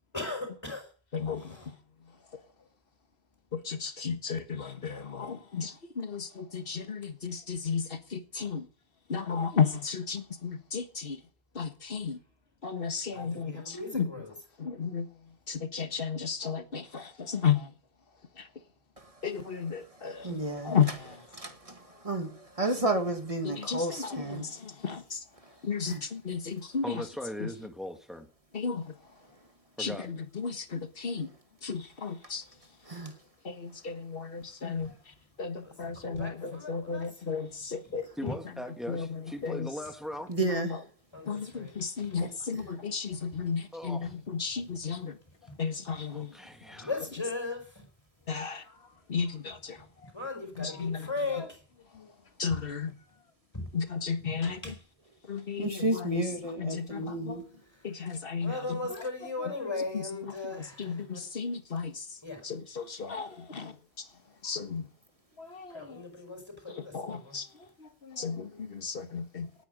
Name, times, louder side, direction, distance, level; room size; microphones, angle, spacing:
voice 1, 0.1-0.9 13.1-14.2 35.8-37.0 41.1-41.7 45.5-45.6 46.7-47.9 50.0-51.5 53.5-53.7 54.3-54.4 54.6-54.7 58.4-61.2 62.2-62.4 65.7-67.3, left 3 dB, 25° left, 4.9 m, -37 dB
voice 2, 1.1-2.5 3.5-8.7 9.1-11.3 11.5-12.2 12.6-14.1 14.6-17.8 18.3-18.7 19.2-22.1 22.7-22.9 23.4-27.1 27.4-27.5 28.5-29.3 29.8-31.3 31.6-33.1 33.4-39.7 40.4-40.8 41.3-45.2 45.6-46.8 48.3-48.7 49.1-49.9 50.5-51.3 51.9-52.9 53.7-54.8 55.2-58.8 59.4-59.5 59.9-64.9 66.7-67.7 68.1-69.5, left 6 dB, 60° left, 1.7 m, -34 dB
voice 3, 20.2-20.7 21.3-24.5 25.9-26.0 32.9-33.1 40.3-40.7 55.6-57.4, right 2 dB, 35° right, 2.0 m, -31 dB
voice 4, 26.8-28.3 29.8-30.1 38.2-40.3 43.7-44.1 46.3-46.9, equal, ahead, 1.6 m, -39 dB
voice 5, 48.6-49.0 50.0-50.1 50.6-51.5 51.9-52.3 54.4-54.5 58.9-59.9 65.3-66.1 67.5-68.6, left 3 dB, 85° left, 1.9 m, -47 dB
19.0 x 9.2 x 5.2 m
omnidirectional pair, 1.1 m